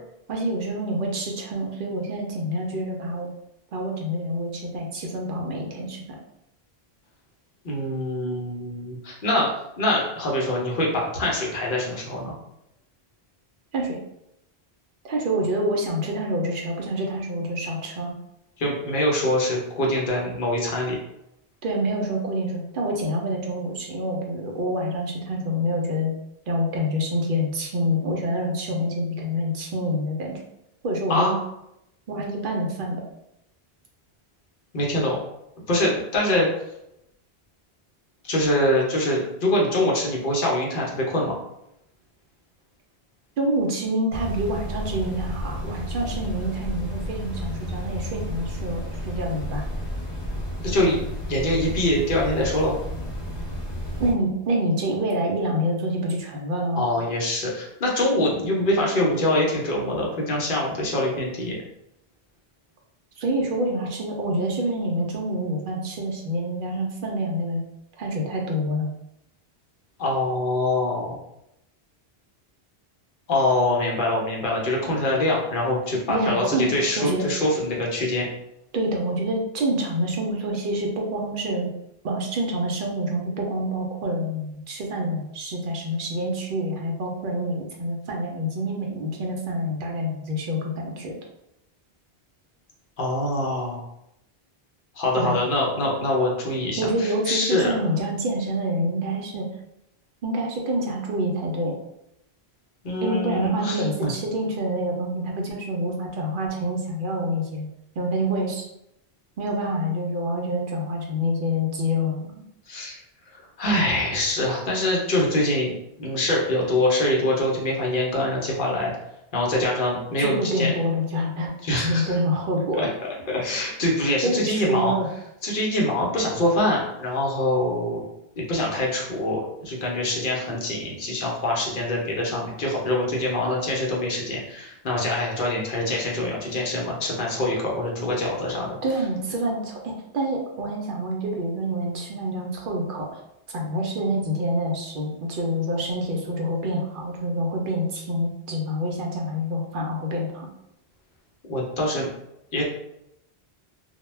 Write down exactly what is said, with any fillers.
而且有时候你会吃撑，所以我现在尽量就是把我把我整个人维持在七分饱，每一天吃饭。嗯，那那好比说，你会把碳水排在什么时候呢？碳水，碳水，我觉得我想吃碳水我就吃，不想吃碳水我就少吃了。就没有说是固定在某一餐里。对，没有说固定说，但我尽量会在中午吃，因为我不我晚上吃碳水，我没有觉得让我感觉身体很轻盈，我喜欢那种吃完身体感觉很轻盈的感觉，或者说我会啊，挖一半的饭吧。没听懂，不是，但是就是就是，如果你中午吃，你不会下午晕碳特别困吗？中午吃晕碳比晚上吃晕碳好，晚上吃你晕碳你会非常想睡觉，那你睡怎么睡睡觉怎么办？那就眼睛一闭，第二天再说喽。那你那你这未来一两年的作息不就全乱了吗？哦，也是。那中午你又没法睡午觉，也挺折磨的，会让下午的效率变低。所以说为什么要吃呢？我觉得是不是你们中午午饭吃的时间加上分量那个碳水太多了？哦哦，明白了，我明白了，就是控制它的量，然后就把养到自己最量控，我舒最舒觉得服的那个区间。对的，我觉得正常的生活作息是不光是，呃，正常的生活中不光包括了你吃饭的是在什么时间区域，还包括了你每一餐的饭量，以及你每一天的饭量，大概你自己是有个感觉的。哦，好的好的，对，那那那我注意一下。我觉得尤其是像你是，这样健身的人，应该是应该是更加注意才对，因为不然的嗯，话，你每次吃进去的那个东西，它不就是无法转化成你想要的那些，然后它就会是没有办法，就是完全转化成那些肌肉了。唉，是啊，但是就是最近嗯事儿比较多，事儿一多之后就没法严格按照计划来，然后再加上没有之前，这么多的就就有多少后果了？对，不是也是最跟你近一忙，说，最近一忙不想做饭，然后也不想开厨，就感觉时间很紧，就想花时间在别的上面。就好比说我最近忙的健身都没时间，那我想哎抓紧还是健身重要，去健身嘛，吃饭凑一口或者煮个饺子啥的。对啊，你吃饭凑，哎，但是我很想问，就比如说你们吃饭这样凑一口，反而是那几天的食，就是说身体素质会变好，就是说会变轻，脂肪会下降，还是说反而会变胖？我倒是也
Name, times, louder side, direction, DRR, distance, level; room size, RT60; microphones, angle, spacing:
voice 1, 0.3-3.3 3.7-6.2 13.7-14.0 15.0-18.1 21.6-26.1 26.5-30.4 30.8-31.4 32.1-33.0 43.4-49.6 54.0-56.8 63.2-67.6 68.0-68.9 76.1-77.3 78.7-81.7 82.0-91.1 95.1-95.3 96.8-99.5 100.2-101.8 103.0-107.7 108.0-108.7 109.4-112.2 120.2-121.5 121.8-122.9 124.2-125.1 138.8-143.2 143.5-150.5, equal, 60° right, 0 dB, 0.7 m, -27 dB
voice 2, 7.6-9.5 9.8-12.3 18.6-21.0 31.1-31.4 34.7-35.2 35.7-36.5 38.2-41.4 50.6-51.0 51.3-52.8 56.7-61.6 70.0-71.2 73.3-78.3 93.0-93.8 95.0-97.7 102.8-104.1 112.7-113.0 113.3-115.7 116.0-118.9 119.3-120.7 121.6-122.0 122.8-122.9 123.3-124.9 125.4-128.1 128.4-138.7 151.5-152.1 152.5-152.7, left 1 dB, 60° left, -3 dB, 0.8 m, -24 dB
sound 1, 44.1-54.1, equal, 30° left, 0.6 m, -32 dB
2.2 x 2.1 x 3.1 m, 0.81 s
omnidirectional pair, 1.0 m